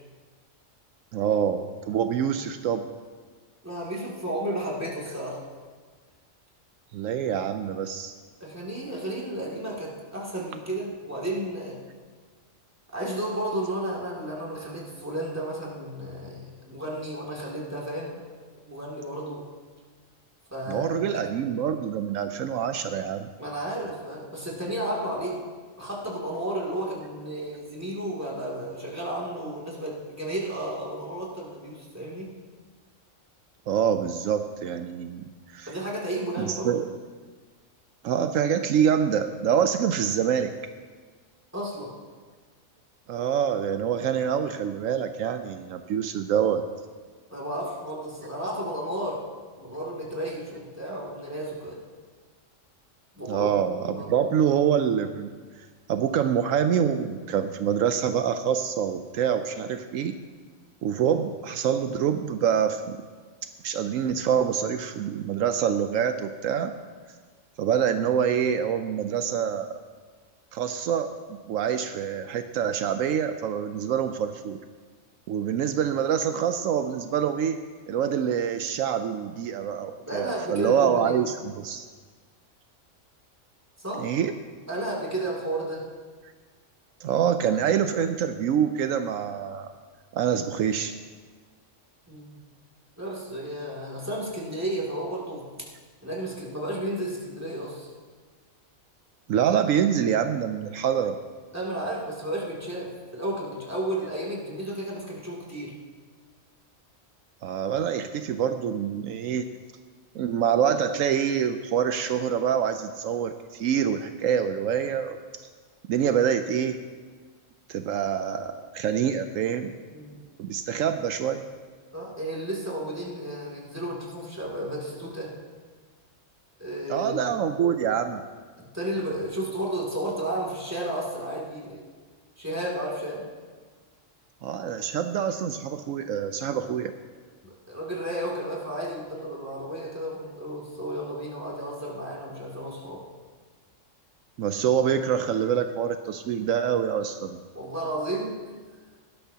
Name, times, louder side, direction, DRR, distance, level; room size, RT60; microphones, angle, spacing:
voice 1, 1.1-2.9 6.9-8.1 20.7-23.3 33.7-35.7 36.4-36.9 38.0-40.5 43.1-46.6 53.3-55.3 55.9-60.2 60.8-63.1 63.6-66.7 67.6-69.8 70.5-74.6 75.3-77.6 77.9-81.9 84.0-84.3 87.0-89.7 90.1-90.9 99.3-101.2 107.4-109.5 110.1-115.5 115.9-116.8 117.7-119.7 120.4-121.4 126.9-128.2 134.4-136.9 144.4-147.4, right 8 dB, 80° right, 8 dB, 1.0 m, -26 dB
voice 2, 3.6-5.4 8.4-11.8 12.9-18.2 18.7-19.5 20.5-21.2 23.4-25.5 25.8-32.3 35.7-36.7 41.5-42.0 47.3-49.2 49.6-51.8 53.1-54.1 80.1-81.2 83.8-84.1 84.7-85.9 92.1-92.4 93.0-95.5 96.0-97.9 101.5-105.8 119.9-120.2 121.9-125.4 126.6-127.2 128.6-131.9 132.4-133.3 137.4-143.0 147.5-148.4, right 1 dB, 10° right, -5 dB, 2.4 m, -33 dB
17.5 x 12.0 x 2.8 m, 1.5 s
omnidirectional pair, 1.4 m